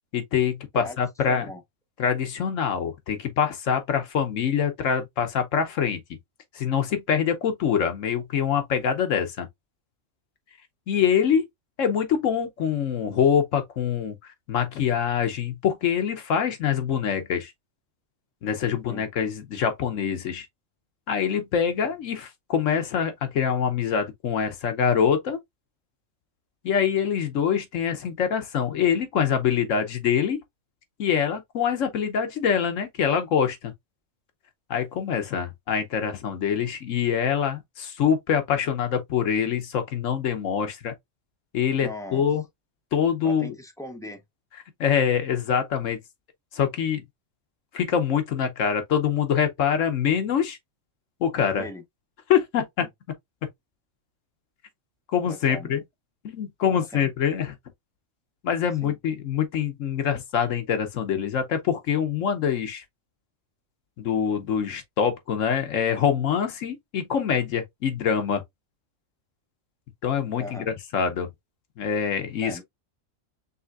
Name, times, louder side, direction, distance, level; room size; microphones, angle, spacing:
voice 1, 0.1-1.5 2.0-6.0 6.5-9.5 10.9-11.5 11.8-17.5 18.4-20.5 21.1-25.4 26.6-30.4 31.0-33.7 34.7-40.9 41.5-42.4 42.9-43.5 44.8-46.0 46.5-47.0 47.7-50.6 51.2-51.6 52.3-52.8 55.1-55.8 56.2-57.5 58.4-62.8 64.0-68.4 70.0-71.3 71.8-72.5, left 7 dB, 75° left, 1.2 m, -25 dB
voice 2, 1.3-1.6 18.9-19.1 41.8-42.2 43.2-44.2 51.6-51.8 55.2-55.8 56.6-57.1 58.8-59.0 70.4-70.7 72.4-72.6, left 1 dB, 5° left, 0.3 m, -38 dB
5.4 x 3.3 x 2.4 m
omnidirectional pair, 1.4 m